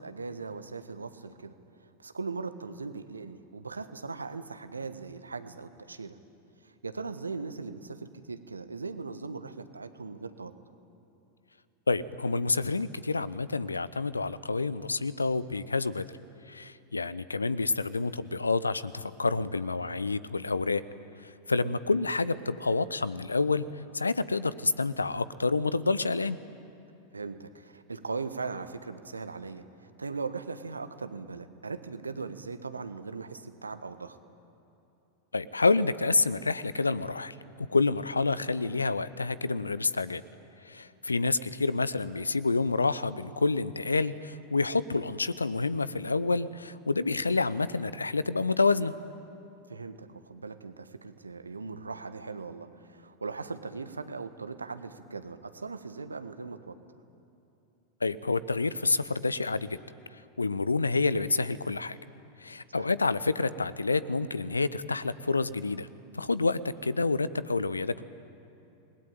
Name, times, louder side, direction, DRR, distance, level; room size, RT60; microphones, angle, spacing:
voice 1, 0.0-1.5 1.8-6.2 6.6-10.5 27.1-34.2 49.7-56.8 62.8-62.9, right 4 dB, 75° right, 10 dB, 1.4 m, -39 dB
voice 2, 11.9-16.1 16.5-20.8 21.5-23.7 23.9-26.4 35.3-40.2 40.7-48.9 58.0-59.8 60.4-62.0 62.4-65.9 66.1-68.0, left 3 dB, 80° left, 17 dB, 0.8 m, -28 dB
28.0 x 20.5 x 9.1 m, 2.9 s
figure-of-eight pair, 90°, 0 cm